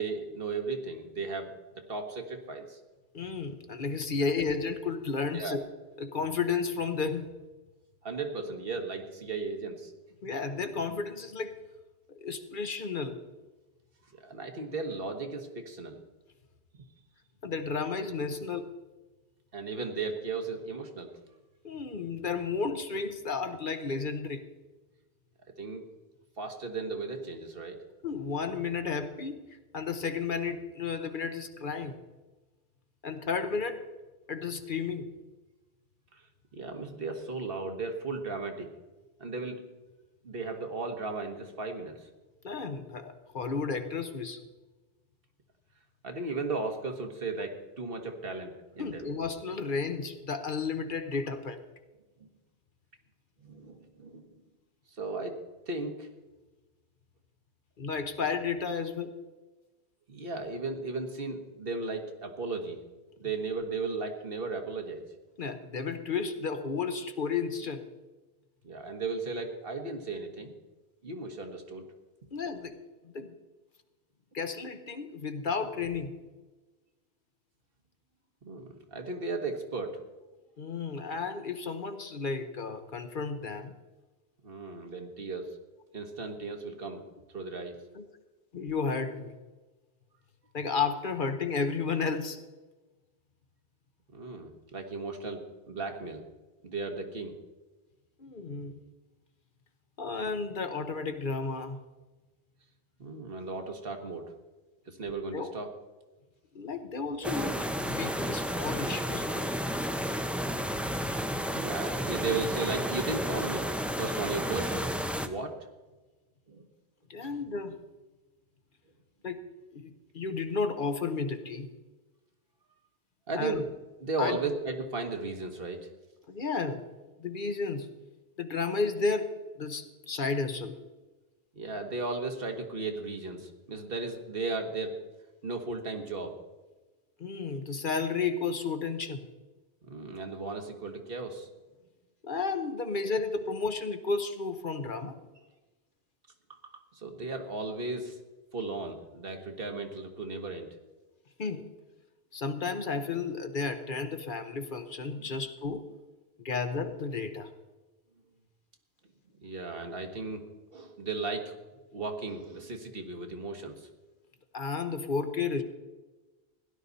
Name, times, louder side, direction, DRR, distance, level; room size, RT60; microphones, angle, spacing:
voice 1, 0.0-2.8 4.2-4.3 5.3-5.6 8.0-9.9 14.1-16.0 19.5-21.2 25.6-25.9 26.4-27.8 36.1-36.2 36.5-38.7 39.2-39.6 40.2-42.1 46.0-49.1 53.4-54.4 54.9-55.4 55.7-56.1 60.1-62.8 63.2-65.1 68.6-70.6 71.0-71.9 78.4-80.0 84.4-85.6 85.9-87.1 87.3-87.8 94.1-96.2 96.6-97.4 103.0-104.3 104.9-105.7 107.2-107.5 109.9-110.0 111.5-113.7 114.0-114.9 115.2-115.5 116.5-116.6 123.3-123.7 124.0-125.9 131.5-135.0 135.4-136.4 139.8-141.5 146.9-148.2 148.5-150.8 155.2-155.4 159.4-160.4 160.7-161.5 161.9-163.9, right 3 dB, 65° right, 4 dB, 1.6 m, -36 dB
voice 2, 3.1-5.6 6.0-7.3 10.2-11.5 12.1-13.2 17.4-18.7 21.6-24.4 28.0-29.4 29.7-32.0 33.0-33.8 34.3-35.1 42.4-44.4 48.8-51.6 57.8-59.1 65.4-67.8 72.3-73.3 74.3-76.1 80.6-83.7 87.9-88.0 88.5-89.4 90.5-92.5 98.2-98.8 100.0-101.8 105.3-105.5 106.5-109.5 117.1-117.8 119.2-119.4 119.7-121.7 123.3-123.6 124.2-124.4 126.3-126.8 127.2-127.9 128.4-130.8 137.2-139.3 142.2-145.2 151.4-151.7 152.3-155.9 156.4-157.5 164.5-165.6, left 4 dB, 55° left, 8 dB, 1.1 m, -33 dB
sound 1, 107.2-115.3, equal, ahead, 0.5 m, -32 dB
16.5 x 11.5 x 4.1 m, 1.2 s
omnidirectional pair, 1.1 m